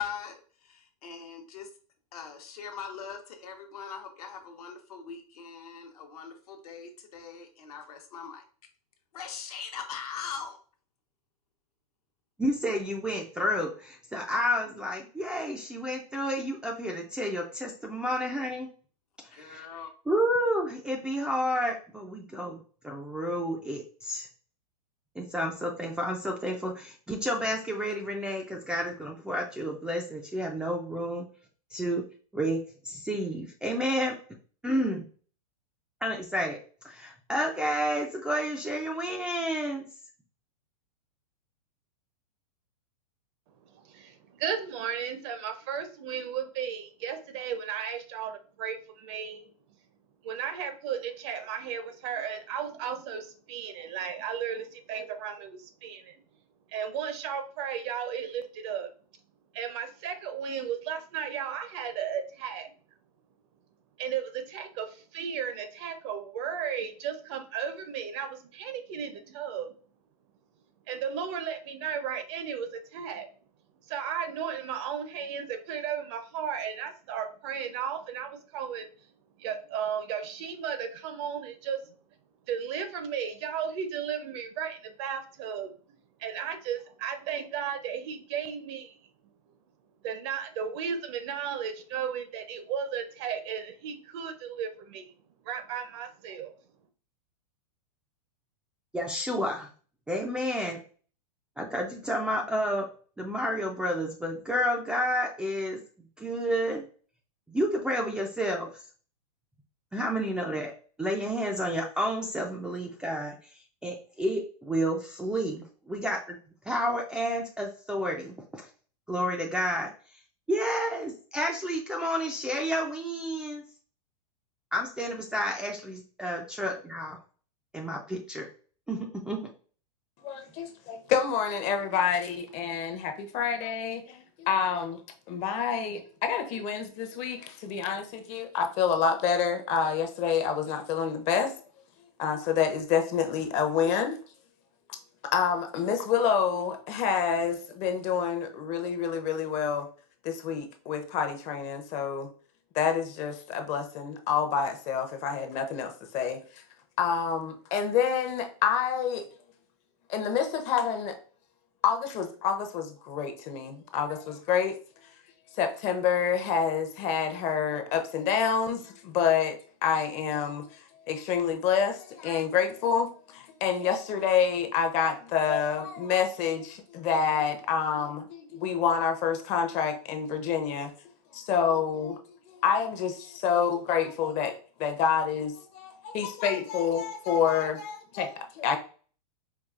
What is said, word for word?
and just uh, share my love to everyone. I hope y'all have a wonderful weekend, a wonderful day today, and I rest my mic. Rashida out. You said you went through, so I was like, yay, she went through it. You up here to tell your testimony, honey. Girl. Woo, it be hard, but we go through it. And so I'm so thankful. I'm so thankful. Get your basket ready, Renee, because God is going to pour out you a blessing that you have no room to receive. Amen. I'm excited. Okay, so go ahead and share your wins. Good morning. So my first win would be yesterday when I asked y'all to pray for me. When I had put in the chat, my head was hurting. I was also spinning. Like, I literally see things around me was spinning. And once y'all prayed, y'all, it lifted up. And my second win was last night, y'all, I had an attack. And it was an attack of fear, an attack of worry just come over me. And I was panicking in the tub. And the Lord let me know right then it was attack. So I anointed my own hands and put it over my heart. And I started praying off. And I was calling Um, Yoshima to come on and just deliver me. Y'all, he delivered me right in the bathtub. And I just, I thank God that he gave me the the wisdom and knowledge knowing that it was an attack and he could deliver me right by myself. Yeshua. Amen. I thought you were talking about uh, the Mario Brothers, but girl, God is good. You can pray over yourselves. How many know that? Lay your hands on your own self and believe God, and it will flee. We got the power and authority. Glory to God. Yes. Ashley, come on and share your wins. I'm standing beside Ashley's uh, truck now in my picture. Good morning, everybody, and happy Friday. Um, my, I got a few wins this week, to be honest with you. I feel a lot better. Uh, yesterday I was not feeling the best. Uh, so that is definitely a win. Um, Miss Willow has been doing really, really, really well this week with potty training. So that is just a blessing all by itself, if I had nothing else to say. Um, and then I, in the midst of having August was August was great to me. August was great. September has had her ups and downs, but I am extremely blessed and grateful. And yesterday I got the message that um, we won our first contract in Virginia. So I am just so grateful that, that God is, he's faithful for, hey, I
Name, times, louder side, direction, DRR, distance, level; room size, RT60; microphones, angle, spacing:
voice 1, 0.0-1.7 2.1-8.4 9.1-10.6 19.3-19.9, left 7 dB, 75° left, 4 dB, 0.8 m, -41 dB
voice 2, 12.4-18.7 19.3-19.7 20.1-24.3 25.2-31.3 31.7-32.0 32.3-34.2 34.6-35.0 36.0-36.6 36.8-39.9 98.9-99.7 100.1-100.8 101.6-102.9 103.2-105.8 106.2-106.9 107.5-108.7 109.9-110.7 111.0-113.3 113.8-116.4 116.7-118.7 119.1-119.9 120.5-123.6 124.7-127.2 127.7-128.5 128.9-129.4, equal, 5° right, -2 dB, 0.3 m, -30 dB
voice 3, 43.7-49.5 50.2-56.2 56.7-58.9 59.5-62.7 64.0-69.7 70.9-73.3 73.9-78.9 79.4-81.9 82.5-85.7 86.2-88.9 90.0-95.1 95.4-96.5, right 8 dB, 45° right, 8 dB, 0.6 m, -34 dB
voice 4, 130.2-135.0 135.3-141.5 142.2-144.2 145.3-149.9 150.2-152.3 152.7-156.4 157.0-159.3 160.1-161.2 161.8-164.8 165.6-170.8 171.1-180.9 181.3-182.2 182.5-188.8, left 7 dB, 35° left, 6 dB, 0.6 m, -28 dB
4.6 x 2.3 x 2.4 m, 0.41 s
hypercardioid pair, 130°, 19 cm